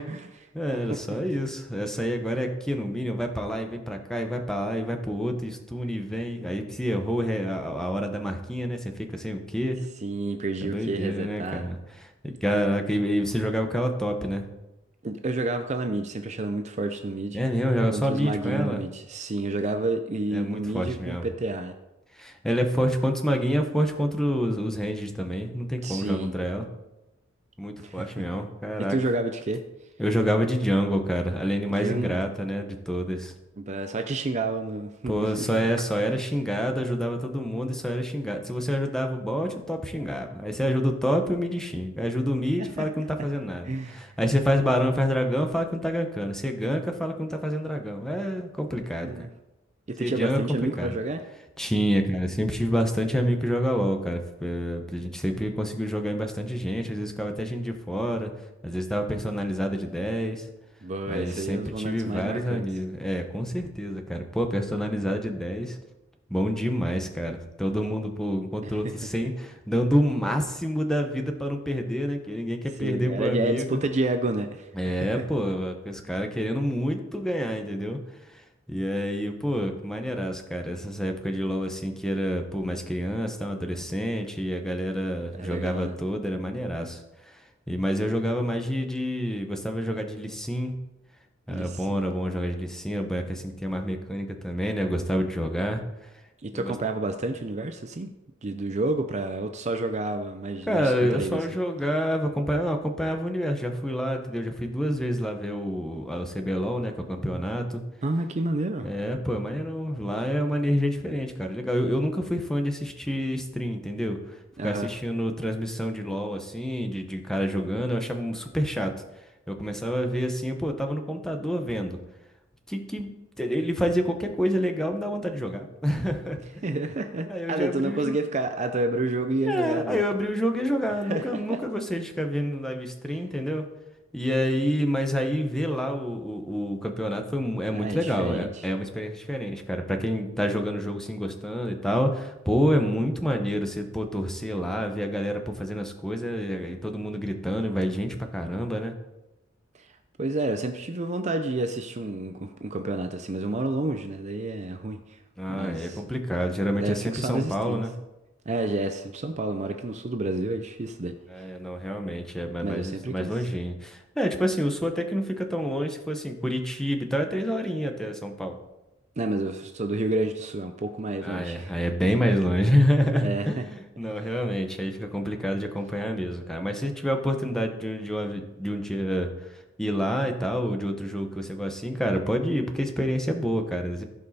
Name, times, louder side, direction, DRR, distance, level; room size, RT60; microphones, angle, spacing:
voice 1, 0.0-1.2 10.0-11.7 15.0-17.4 17.9-21.7 22.8-22.9 25.8-26.3 27.8-28.1 28.8-29.6 31.8-32.3 33.6-35.7 42.6-42.9 43.6-44.1 49.0-49.3 49.9-51.2 60.8-62.7 68.6-68.7 72.8-75.2 85.4-86.0 91.5-92.0 96.4-98.1 98.4-101.4 108.0-108.9 114.6-114.9 126.6-130.0 131.0-131.6 137.7-138.7 149.8-149.9 150.2-155.0 155.5-156.0 156.8-157.8 158.5-161.1 162.6-163.3 169.2-171.7 173.2-173.6 174.1-174.2, right 2 dB, 35° right, 7 dB, 0.5 m, -30 dB
voice 2, 0.5-9.8 10.6-14.4 17.3-18.8 20.3-21.3 22.1-26.7 27.6-29.0 30.0-33.3 35.1-49.1 50.0-50.4 50.8-50.9 51.6-58.3 58.6-60.4 61.1-65.8 66.3-73.8 74.7-78.0 78.3-78.4 78.7-87.4 87.7-90.8 91.5-95.8 96.5-96.7 100.7-107.8 108.8-114.4 114.6-118.9 119.5-122.0 122.7-126.4 127.3-128.1 129.5-133.7 134.1-148.9 155.4-157.9 161.3-168.6 171.2-184.0, equal, 5° left, 4 dB, 0.9 m, -28 dB
15.5 x 5.4 x 4.2 m, 0.97 s
head